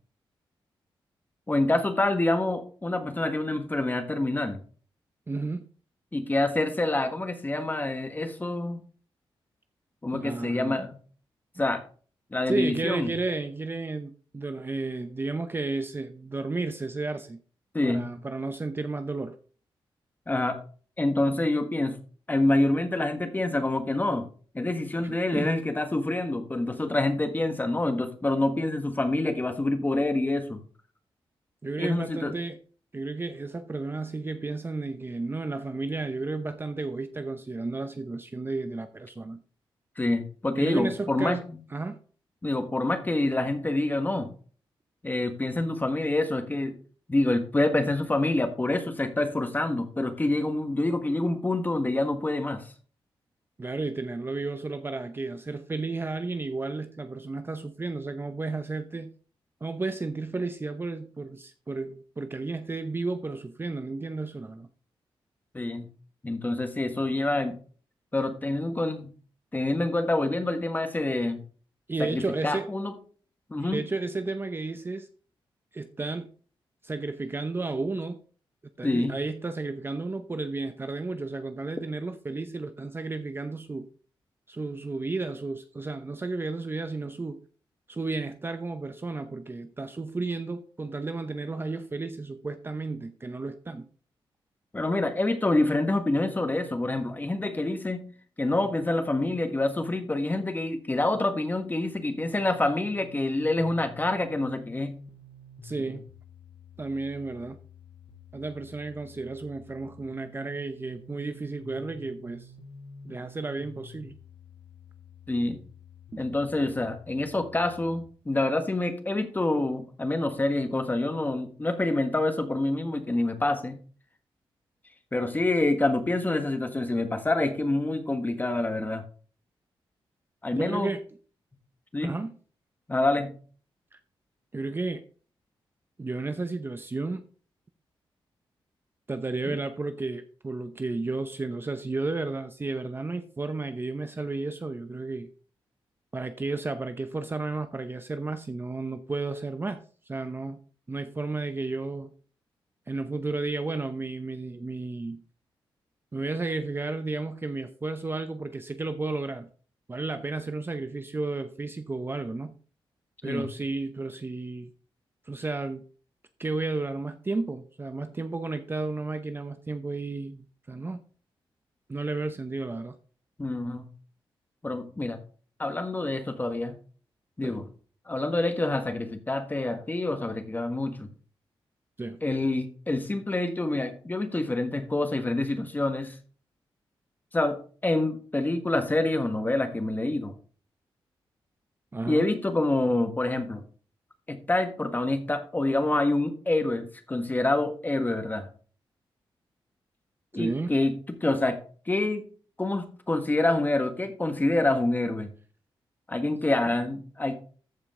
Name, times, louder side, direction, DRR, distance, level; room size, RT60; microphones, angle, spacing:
voice 1, 1.5-4.6 6.1-8.8 10.0-11.0 11.6-11.8 12.3-13.1 17.7-18.1 20.3-20.6 21.0-22.0 22.3-24.3 24.5-30.6 31.8-32.3 40.0-41.4 42.4-44.3 45.0-46.8 47.1-52.6 65.5-65.9 66.2-67.6 68.1-69.1 69.5-71.4 72.0-73.0 73.5-73.8 78.8-79.2 94.7-98.0 98.4-105.0 115.3-115.6 116.2-123.8 125.1-129.0 130.4-130.9 131.9-132.1 132.9-133.4 139.4-139.5 163.2-163.4 173.4-173.9 174.6-175.2 175.6-176.8 177.4-177.7 178.1-181.1 182.2-186.1 187.3-190.3 192.1-193.6 194.3-198.5 200.3-201.6 201.9-202.3 202.6-205.3 206.1-207.3, left 2 dB, 20° left, 7 dB, 1.5 m, -27 dB
voice 2, 5.3-5.7 10.1-10.8 12.5-17.4 17.8-19.4 25.0-25.5 31.6-32.6 32.9-39.4 40.5-41.4 41.7-42.0 53.6-59.1 59.6-64.7 71.9-72.7 73.6-75.1 75.7-76.3 76.8-78.2 78.8-83.9 84.5-87.4 87.9-93.9 105.6-106.0 106.8-107.6 108.3-112.5 113.0-114.1 116.1-116.3 130.5-131.0 132.0-132.3 133.9-134.0 134.5-135.0 136.0-137.2 139.1-145.3 146.1-150.6 150.9-152.1 152.9-155.2 156.1-159.5 159.9-162.6 163.2-164.7 165.3-165.8 166.4-171.0 171.9-173.0 177.4-177.6 182.0-182.2 191.9-192.2 200.3-200.7 206.7-206.8, right 3 dB, 25° right, 9 dB, 0.7 m, -33 dB
sound 1, 102.1-118.1, left 3 dB, 90° left, 1.2 m, -50 dB
14.5 x 5.1 x 3.7 m, 0.41 s
wide cardioid pair, 105°, 9 cm